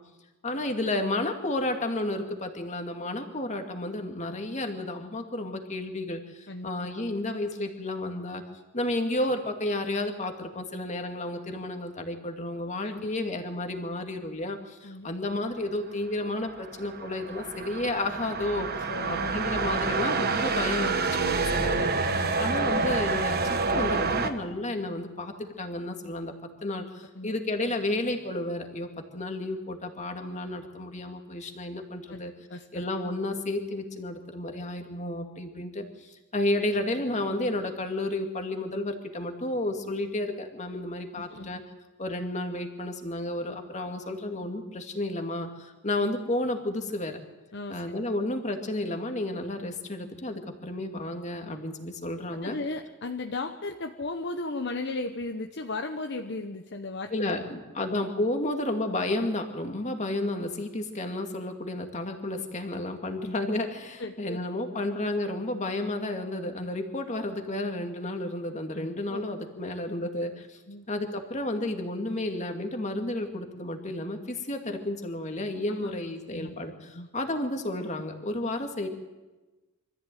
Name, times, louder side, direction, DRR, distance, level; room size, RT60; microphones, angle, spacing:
voice 1, 0.4-8.4 8.7-21.9 22.4-25.3 25.6-26.3 26.6-32.3 32.7-41.6 42.0-47.2 47.7-52.6 57.1-70.6 70.9-78.9, left 1 dB, 35° left, 5 dB, 2.4 m, -32 dB
sound 1, 16.3-24.3, right 4 dB, 45° right, 1.4 m, -28 dB
voice 2, 18.6-19.4 22.1-22.6 27.1-27.3 32.1-32.2 32.5-32.8 41.1-41.5 47.5-47.8 52.4-57.1 57.8-58.0 64.0-64.4 68.7-69.2 70.7-70.9 75.7-75.9 76.3-76.6 76.9-77.1, left 2 dB, 55° left, 5 dB, 1.0 m, -36 dB
24.5 x 14.5 x 9.2 m, 1.2 s
head